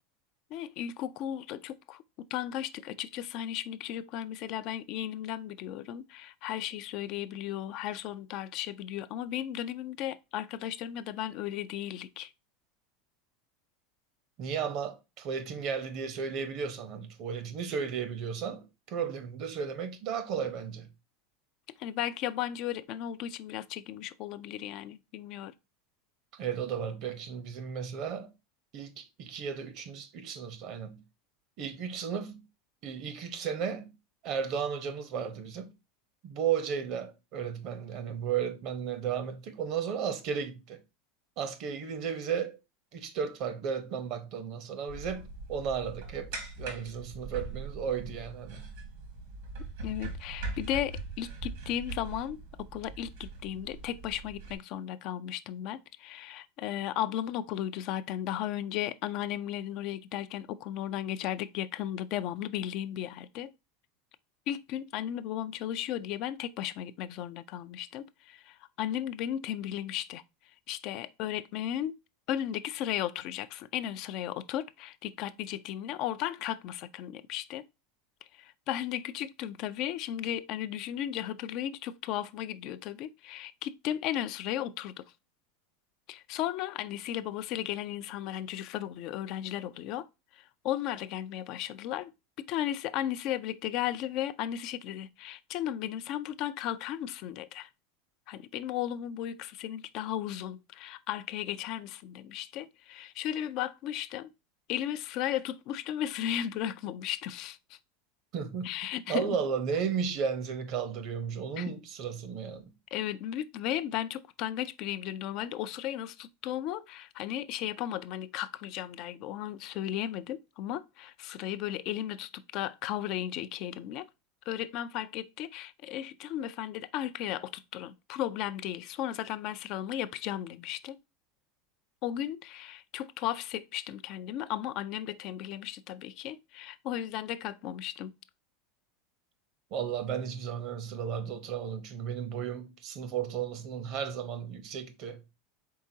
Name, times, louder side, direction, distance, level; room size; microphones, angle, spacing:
voice 1, 0.5-2.0 2.3-12.3 21.8-25.5 49.8-63.5 64.5-70.2 70.7-71.9 72.3-77.7 78.3-85.1 86.1-90.1 90.3-92.1 92.4-97.7 98.3-104.3 104.7-107.8 108.6-109.4 111.6-111.7 112.9-124.1 124.5-131.0 132.0-138.1, left 11 dB, 55° left, 0.3 m, -35 dB
voice 2, 14.4-20.9 26.3-28.3 28.7-31.0 31.6-32.4 32.8-33.9 34.2-35.7 36.2-40.8 41.4-42.6 42.9-48.7 108.3-108.7 109.1-112.7 139.7-145.2, right 7 dB, 55° right, 0.8 m, -34 dB
sound 1, 44.9-54.6, right 3 dB, 70° right, 1.3 m, -41 dB
4.6 x 3.6 x 2.7 m
hypercardioid pair, 90°, 0 cm